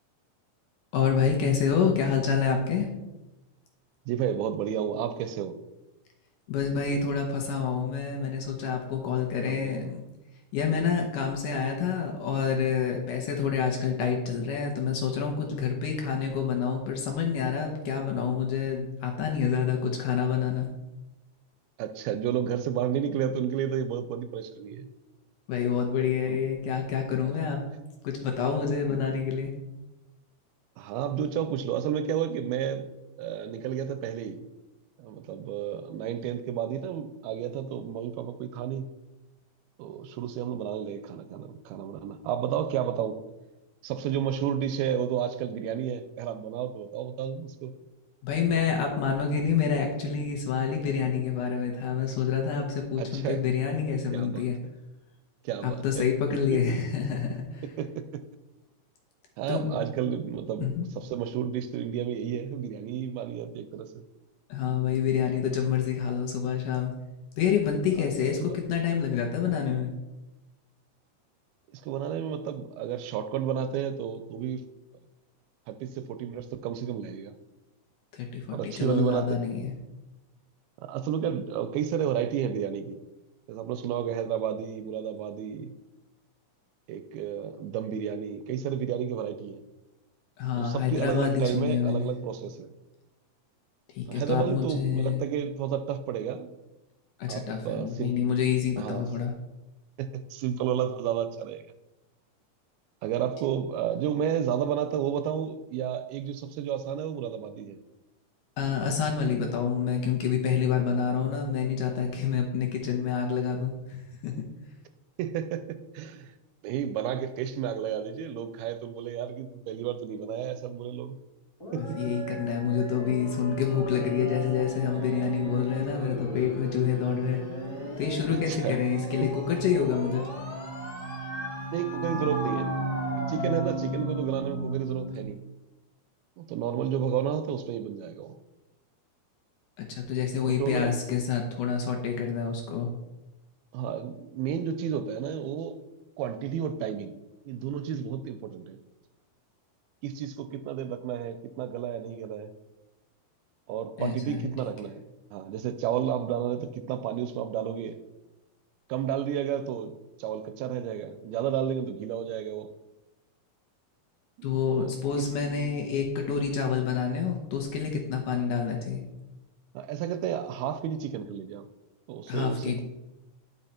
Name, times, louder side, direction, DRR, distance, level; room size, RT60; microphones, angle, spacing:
voice 1, 0.9-2.9 6.5-10.0 10.5-20.7 25.5-27.6 28.0-29.5 48.2-54.6 55.6-57.8 59.5-59.8 60.6-60.9 64.5-66.9 67.4-69.9 78.1-79.8 90.4-92.1 93.9-95.3 97.2-99.3 108.6-114.5 121.8-127.4 128.0-130.3 139.8-142.9 154.0-154.5 164.4-169.0 172.3-172.8, left 7 dB, 70° left, 1 dB, 2.2 m, -28 dB
voice 2, 4.1-5.6 9.4-9.7 21.8-24.9 26.3-26.4 27.2-27.5 30.8-32.9 33.2-34.4 35.0-38.9 39.8-43.2 43.8-47.7 53.0-53.4 54.1-54.5 55.4-56.6 57.8-58.2 59.4-64.0 68.3-68.6 71.7-74.6 75.7-77.3 78.5-79.4 80.8-83.0 83.5-85.7 86.9-89.6 90.6-92.7 94.1-96.5 97.3-98.2 98.8-99.0 100.0-101.6 103.0-107.8 115.2-116.3 116.6-121.2 121.7-122.0 128.5-128.8 129.2-129.3 131.7-132.7 133.3-135.4 136.4-138.4 140.6-140.9 143.7-145.8 146.2-147.1 147.5-148.8 150.0-152.5 153.7-155.0 155.3-158.0 158.9-159.9 160.2-162.7 164.4-164.5 164.7-165.3 169.7-171.7 172.1-172.8, right 9 dB, 80° right, 11 dB, 2.4 m, -31 dB
sound 1, 121.6-135.2, right 1 dB, 15° left, 0.9 m, -34 dB
10.5 x 5.5 x 4.3 m, 1.0 s
omnidirectional pair, 4.5 m